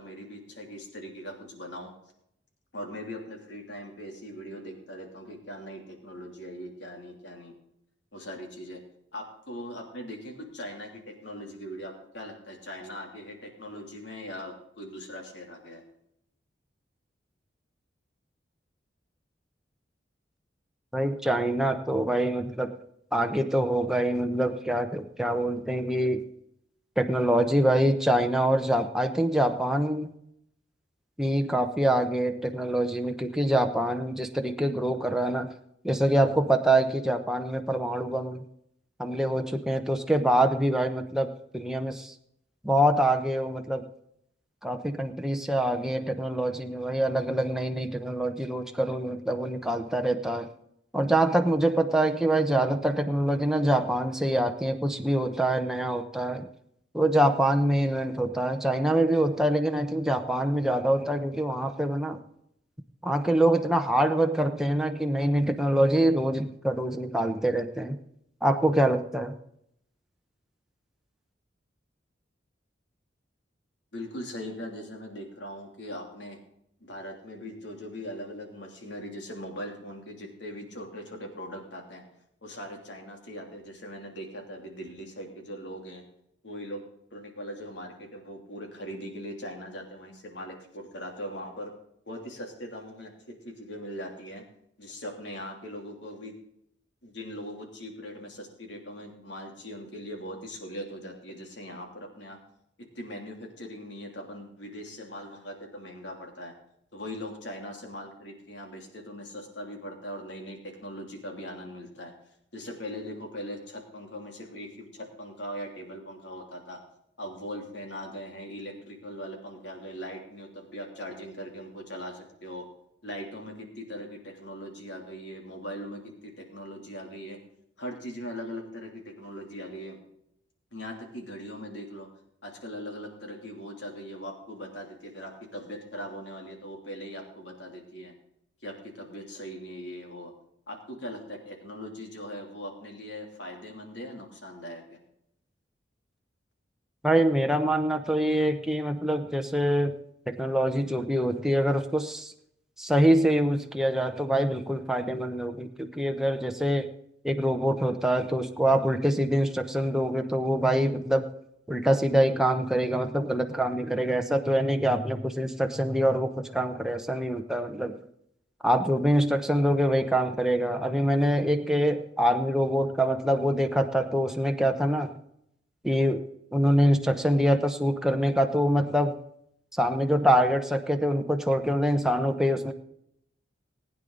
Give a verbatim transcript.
मेरी भी इच्छा है कि इस तरीके का कुछ बनाऊं और मैं भी अपने फ्री टाइम पे ऐसी वीडियो देखता रहता हूँ कि क्या नई टेक्नोलॉजी आई है, क्या नहीं क्या नहीं, वो सारी चीज़ें। आपको आपने देखी कुछ चाइना की टेक्नोलॉजी की वीडियो? आपको क्या लगता है, चाइना आगे है टेक्नोलॉजी में या कोई दूसरा शहर आगे है? भाई चाइना तो भाई मतलब आगे तो होगा ही, मतलब क्या क्या बोलते हैं कि टेक्नोलॉजी भाई चाइना और जाप आई थिंक जापान भी काफ़ी आगे है टेक्नोलॉजी में, क्योंकि जापान जिस तरीके ग्रो कर रहा है ना, जैसा कि आपको पता है कि जापान में परमाणु बम हमले हो चुके हैं, तो उसके बाद भी भाई मतलब दुनिया में स- बहुत आगे है वो, मतलब काफ़ी कंट्रीज से आगे है टेक्नोलॉजी में भाई। अलग अलग नई नई टेक्नोलॉजी रोज का रोज मतलब वो निकालता रहता है। और जहाँ तक मुझे पता है कि भाई ज़्यादातर टेक्नोलॉजी ना जापान से ही आती है, कुछ भी होता है नया होता है तो वो जापान में इन्वेंट होता है। चाइना में भी होता है लेकिन आई थिंक जापान में ज़्यादा होता है, क्योंकि वहाँ पे ना वहाँ के लोग इतना हार्ड वर्क करते हैं ना कि नई नई टेक्नोलॉजी रोज का रोज निकालते रहते हैं। आपको क्या लगता है? बिल्कुल सही कहा। जैसे मैं देख रहा हूँ कि आपने भारत में भी जो जो भी अलग अलग मशीनरी, जैसे मोबाइल फोन के जितने भी छोटे छोटे प्रोडक्ट आते हैं वो सारे चाइना से ही आते हैं। जैसे मैंने देखा था अभी दिल्ली साइड के जो लोग हैं वो इलेक्ट्रॉनिक वाला जो मार्केट है वो पूरे खरीदी के लिए चाइना जाते हैं, वहीं से माल एक्सपोर्ट कराते हैं और वहाँ पर बहुत ही सस्ते दामों में अच्छी अच्छी चीज़ें मिल जाती हैं, जिससे अपने यहाँ के लोगों को भी, जिन लोगों को चीप रेट में सस्ती रेटों में माल चाहिए उनके लिए बहुत ही सहूलियत हो जाती है। जैसे यहाँ पर अपने यहाँ इतनी मैन्युफैक्चरिंग नहीं है तो अपन विदेश से माल मंगाते तो महंगा पड़ता है, तो वही लोग चाइना से माल खरीद के यहाँ बेचते तो उन्हें सस्ता भी पड़ता है और नई नई टेक्नोलॉजी का भी आनंद मिलता है। जैसे पहले देखो, पहले छत पंखों में सिर्फ एक ही छत पंखा या टेबल पंखा होता था, अब वॉल फैन आ गए हैं, इलेक्ट्रिकल वाले पंखे आ गए, लाइट नहीं हो तब भी आप चार्जिंग करके उनको चला सकते हो। लाइटों में कितनी तरह की टेक्नोलॉजी आ गई है, मोबाइलों में कितनी टेक्नोलॉजी आ गई है, हर चीज़ में अलग अलग तरह की टेक्नोलॉजी आ गई है। यहाँ तक कि घड़ियों में देख लो, आजकल अलग अलग तरह की वॉच आ गई है, वो आपको बता देती है अगर आपकी तबीयत खराब होने वाली है तो वो पहले ही आपको बता देती है कि आपकी तबीयत सही नहीं है, ये वो। आपको क्या लगता है, टेक्नोलॉजी जो है वो अपने लिए फायदेमंद है या नुकसानदायक है? भाई मेरा मानना तो ये है कि मतलब जैसे टेक्नोलॉजी जो भी होती है अगर उसको स- सही से यूज़ किया जाए तो भाई बिल्कुल फायदेमंद होगी। क्योंकि अगर जैसे एक रोबोट होता है तो उसको आप उल्टे सीधे इंस्ट्रक्शन दोगे तो वो भाई मतलब उल्टा सीधा ही काम करेगा, मतलब गलत काम नहीं करेगा। ऐसा तो है नहीं कि आपने कुछ इंस्ट्रक्शन दिया और वो कुछ काम करे, ऐसा नहीं होता। मतलब आप जो भी इंस्ट्रक्शन दोगे वही काम करेगा। अभी मैंने एक आर्मी रोबोट का मतलब वो देखा था, तो उसमें क्या था ना कि उन्होंने इंस्ट्रक्शन दिया था शूट करने का, तो मतलब सामने जो टारगेट्स रखे थे उनको छोड़ के मतलब इंसानों पे ही उसने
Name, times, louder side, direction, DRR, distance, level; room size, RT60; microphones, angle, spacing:
voice 1, 0.0-1.9 2.7-7.5 8.1-8.8 9.1-15.8 73.9-76.4 76.8-82.0 82.4-86.0 86.4-86.8 87.1-91.7 92.1-93.1 93.4-94.4 94.8-96.3 97.0-102.4 102.9-106.5 106.9-112.1 112.5-116.8 117.2-122.6 123.0-127.4 127.8-130.0 130.7-132.1 132.4-138.1 138.6-140.3 140.7-145.0, equal, 75° left, 2 dB, 3.0 m, -40 dB
voice 2, 20.9-22.7 23.1-26.2 27.0-30.1 31.2-35.5 35.8-38.4 39.0-42.1 42.6-43.9 44.6-50.5 50.9-56.5 56.9-62.2 63.0-68.0 68.4-69.3 147.0-149.9 150.3-152.3 152.8-156.9 157.2-161.3 161.7-168.0 168.6-175.1 175.8-176.2 176.5-179.2 179.8-182.7, right 1 dB, 5° right, 4 dB, 0.9 m, -25 dB
19.5 x 9.5 x 4.0 m, 0.75 s
head